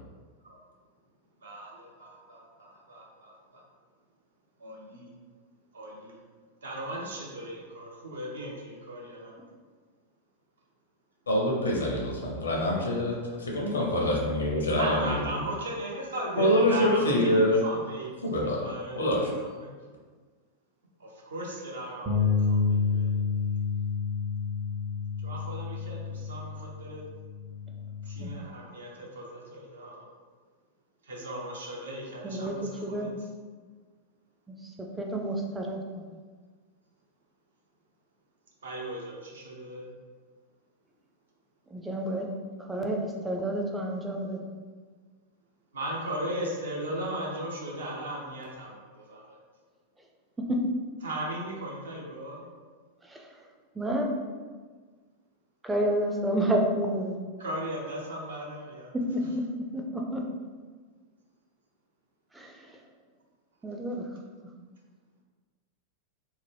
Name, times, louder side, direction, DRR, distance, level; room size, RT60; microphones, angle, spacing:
voice 1, 1.4-3.6 4.6-5.1 5.7-6.2 6.6-9.3 14.7-18.1 18.4-19.7 21.0-22.6 22.9-23.1 25.2-27.0 28.1-30.0 31.1-33.1 38.6-39.9 45.7-48.8 49.1-49.3 51.0-52.5 57.4-58.9, right 1 dB, 65° right, -2 dB, 0.6 m, -37 dB
voice 2, 11.3-15.3 16.4-17.6 18.2-18.6 19.0-19.3, left 1 dB, 75° left, -2 dB, 0.7 m, -25 dB
Bass guitar, 22.1-28.3, left 5 dB, 35° right, 0.8 m, -29 dB
voice 3, 32.2-32.6 32.8-33.2 34.8-36.0 41.7-42.3 42.6-44.4 50.5-50.6 53.1-53.2 53.8-54.1 55.6-57.2 58.9-59.4 59.7-60.2 62.3-62.7 63.6-64.1, right 1 dB, 10° right, 0 dB, 0.4 m, -30 dB
2.8 x 2.1 x 3.2 m, 1.5 s
figure-of-eight pair, 90°, 0 cm